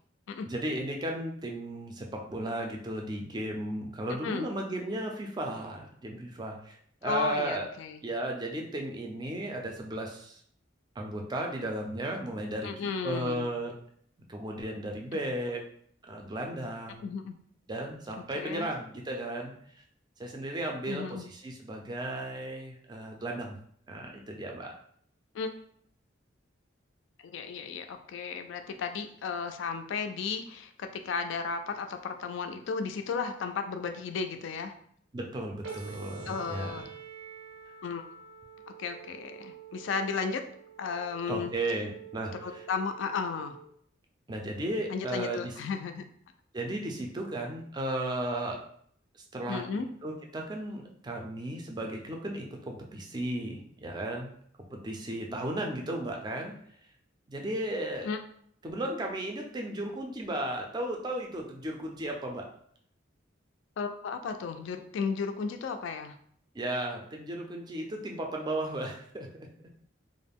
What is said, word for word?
Mhm. Jadi ini kan tim sepak bola gitu di game, kalau dulu Mhm. nama gamenya FIFA, game FIFA. Oh, Eee, iya, oke. ya jadi tim ini ada sebelas anggota di dalamnya, mulai dari Mhm. kiper, kemudian dari bek, eee, gelandang, Mhm mhm. dan sampai Oke. penyerang gitu kan. Saya sendiri ambil Mhm. posisi sebagai, eee, gelandang. Nah itu dia, Mbak. Mmm. Iya iya iya, oke. Berarti tadi, eee, sampai di ketika ada rapat atau pertemuan itu, di situlah tempat berbagi ide gitu ya? Betul betul, Oh. ya. Mmm, oke oke. Bisa dilanjut, mmm, Oke, nah terutama heeh. Nah jadi, Lanjut lanjut eee, dulu. dis jadi di situ kan, eee, setelah Mhm. itu kita kan kami sebagai klub kan ikut kompetisi, ya kan, kompetisi tahunan gitu, Mbak, kan. Jadi Mmm. kebetulan kami ini tim juru kunci, Mbak, tahu tahu itu juru kunci apa, Mbak? Eee, apa tuh? Jur tim juru kunci itu apa ya? Ya, tim juru kunci itu tim papan bawah, Mbak.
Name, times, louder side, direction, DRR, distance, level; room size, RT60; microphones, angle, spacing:
voice 1, 0.5-7.7 8.0-10.4 11.0-12.7 13.0-13.7 14.3-15.6 16.1-17.1 17.7-19.5 20.2-23.6 23.9-24.7 35.1-36.8 41.3-42.6 44.3-45.5 46.5-48.6 49.3-54.3 54.7-56.5 57.3-58.1 58.6-62.4 66.5-69.3, right 1 dB, 20° right, 1 dB, 0.4 m, -35 dB
voice 2, 7.0-8.0 12.6-13.5 17.0-17.3 18.3-18.7 20.9-21.3 25.3-25.5 27.3-34.7 36.3-36.9 37.8-38.0 38.7-40.5 40.8-41.5 42.4-43.6 44.9-46.1 49.5-49.9 58.0-58.2 63.8-66.2, left 5 dB, 65° left, 7 dB, 0.3 m, -34 dB
sound 1, 35.6-43.6, right 8 dB, 70° right, 0.6 m, -47 dB
2.4 x 2.0 x 3.4 m, 0.64 s
head